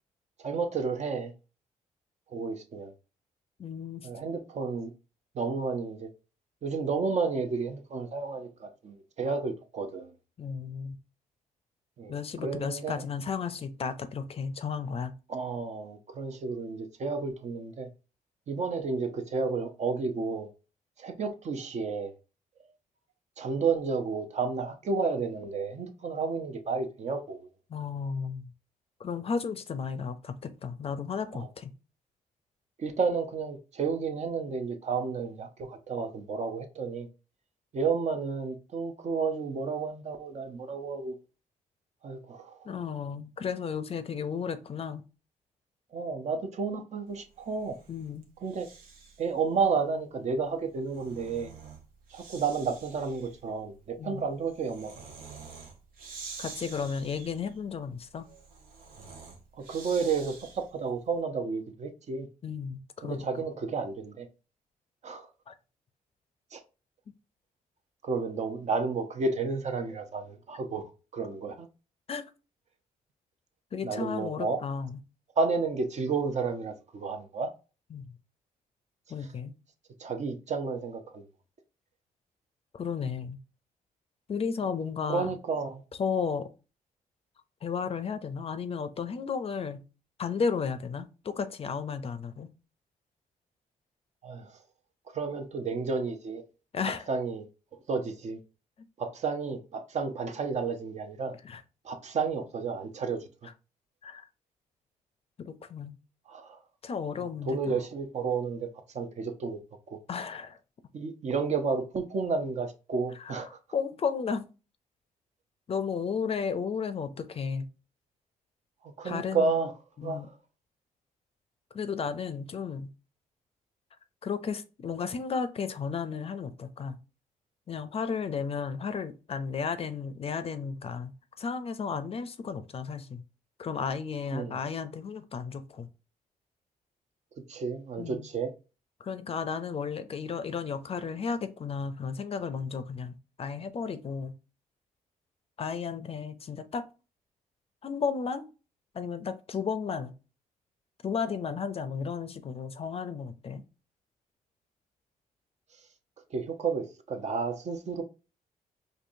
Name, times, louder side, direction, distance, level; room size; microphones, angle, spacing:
voice 1, 0.4-1.3 2.3-2.9 4.0-4.9 5.3-6.1 6.6-10.1 12.0-12.2 12.4-13.0 15.3-17.9 18.5-20.5 21.0-22.1 23.4-27.5 31.3-31.5 32.8-37.1 37.7-41.1 42.0-42.6 45.9-47.8 48.4-48.7 49.2-51.6 52.1-54.9 59.6-62.3 63.0-64.3 65.0-65.3 66.5-66.6 68.0-71.7 73.8-74.6 75.4-77.5 80.0-81.2 85.1-85.8 94.2-94.5 95.1-96.4 97.1-97.5 97.9-98.4 99.0-101.3 101.8-103.3 106.3-106.6 107.2-108.7 108.9-109.6 109.9-110.0 110.9-113.6 119.0-119.7 120.0-120.3 134.3-134.6 137.5-138.5 156.3-158.0, right 4 dB, 50° right, 0.7 m, -31 dB
voice 2, 3.6-4.1 10.4-11.0 12.1-15.1 27.7-28.5 29.0-31.7 42.6-45.0 47.9-48.3 54.0-54.3 56.4-58.3 62.4-63.3 65.5-65.6 72.1-72.3 73.7-75.0 77.9-78.1 79.1-79.6 82.7-83.4 84.3-85.3 86.0-86.5 87.6-89.8 90.2-92.5 96.7-97.1 98.8-98.9 101.4-101.6 104.0-104.3 105.4-106.0 106.8-107.8 110.1-110.6 113.2-113.4 113.7-114.5 115.7-117.7 119.0-119.5 120.0-120.3 121.7-122.9 124.2-127.0 127.7-131.1 131.4-133.2 133.6-135.9 138.0-138.3 139.0-144.4 145.6-146.9 147.8-148.5 148.9-150.2 151.0-153.6, left 6 dB, 40° left, 0.5 m, -34 dB
Breathing, 47.4-49.3 50.6-60.8, right 4 dB, 80° right, 1.0 m, -48 dB
4.5 x 2.6 x 2.6 m
cardioid pair, 90°, 15 cm